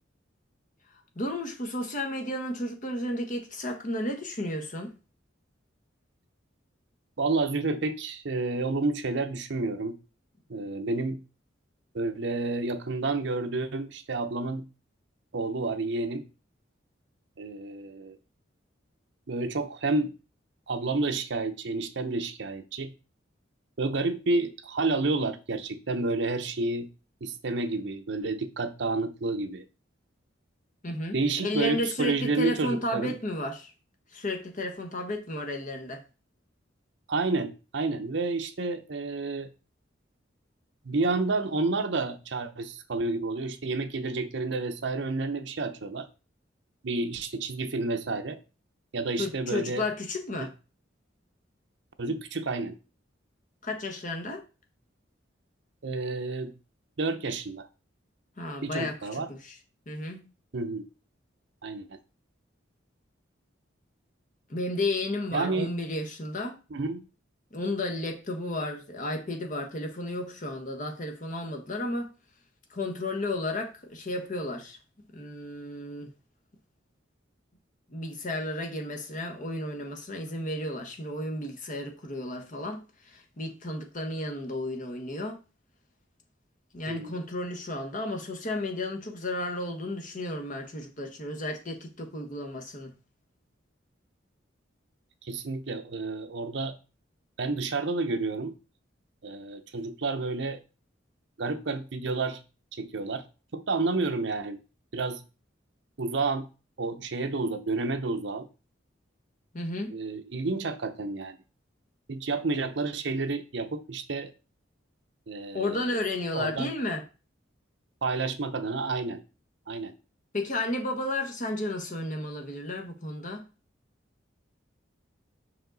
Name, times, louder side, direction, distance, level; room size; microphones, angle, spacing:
voice 1, 1.1-5.0 30.8-33.7 34.1-36.0 49.2-50.5 53.6-54.4 58.4-59.6 59.9-60.3 64.5-66.6 67.5-72.1 72.7-74.8 75.1-76.1 77.9-85.4 86.7-92.9 109.5-109.9 115.5-117.0 120.3-123.5, left 1 dB, 45° left, 1.3 m, -33 dB
voice 2, 7.2-10.0 10.5-11.2 11.9-14.6 15.3-16.2 17.4-18.2 19.3-20.1 20.7-22.9 23.8-26.9 27.2-29.7 31.1-33.2 37.1-39.5 40.8-46.1 46.8-48.4 48.9-49.8 50.4-50.5 52.0-52.8 55.8-56.5 57.0-57.7 58.6-59.3 60.5-60.9 61.6-62.0 65.3-65.7 66.7-67.0 86.9-87.1 95.2-96.7 97.4-98.5 99.2-100.6 101.4-102.4 102.7-103.2 103.5-104.6 104.9-105.2 106.0-106.5 106.8-108.5 109.9-111.4 112.1-114.3 115.3-115.9 116.3-116.7 118.0-119.2 119.7-119.9, right 3 dB, 65° right, 0.7 m, -30 dB
5.6 x 5.0 x 3.9 m
head